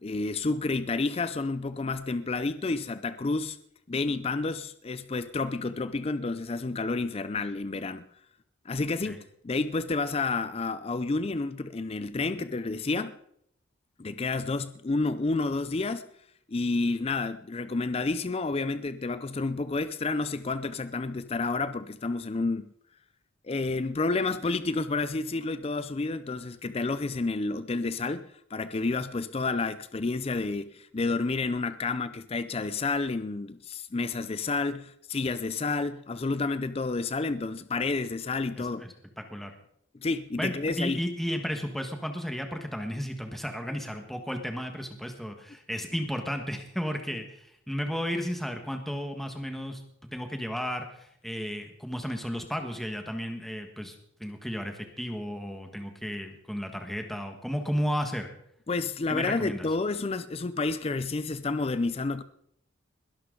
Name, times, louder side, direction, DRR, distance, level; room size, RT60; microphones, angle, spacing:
voice 1, 0.0-3.6 3.9-8.1 8.7-13.2 14.0-16.0 16.5-22.7 23.4-38.8 40.0-41.0 58.7-62.2, left 3 dB, 30° left, 13 dB, 0.5 m, -30 dB
voice 2, 38.6-39.5 40.4-49.8 50.1-58.3 59.1-59.7, equal, ahead, 4 dB, 1.4 m, -33 dB
21.0 x 11.5 x 3.9 m, 0.71 s
head